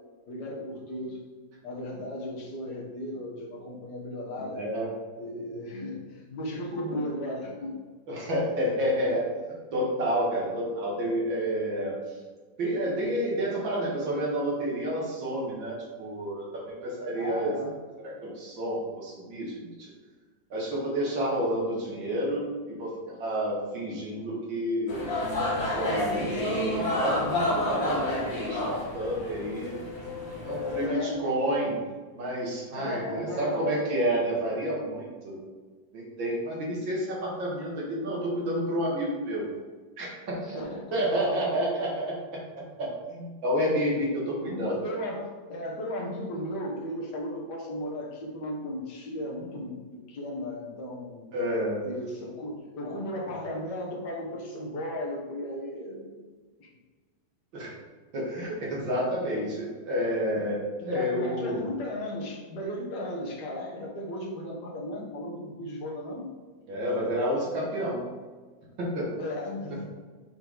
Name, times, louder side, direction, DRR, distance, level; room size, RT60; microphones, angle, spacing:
voice 1, 0.3-1.2 1.6-4.6 5.2-6.0 6.3-7.8 17.2-17.7 25.8-26.6 30.8-31.2 32.8-33.7 40.5-40.9 44.4-49.8 50.1-51.3 51.8-56.1 60.8-66.3 69.2-69.9, left 1 dB, 60° left, -1 dB, 1.8 m, -35 dB
voice 2, 4.3-4.9 6.7-7.0 8.1-9.3 9.7-12.2 12.6-17.6 18.0-19.7 20.5-25.0 25.7-29.8 30.4-31.7 32.1-35.4 35.9-39.5 40.0-40.6 40.9-42.1 42.8-44.8 51.3-51.8 57.5-57.8 58.1-61.7 66.7-68.1 68.8-69.1, equal, 75° right, -4 dB, 2.5 m, -29 dB
sound 1, 24.9-30.9, left 2 dB, 75° left, 2.2 m, -30 dB
6.6 x 4.5 x 3.8 m, 1.4 s
omnidirectional pair, 2.1 m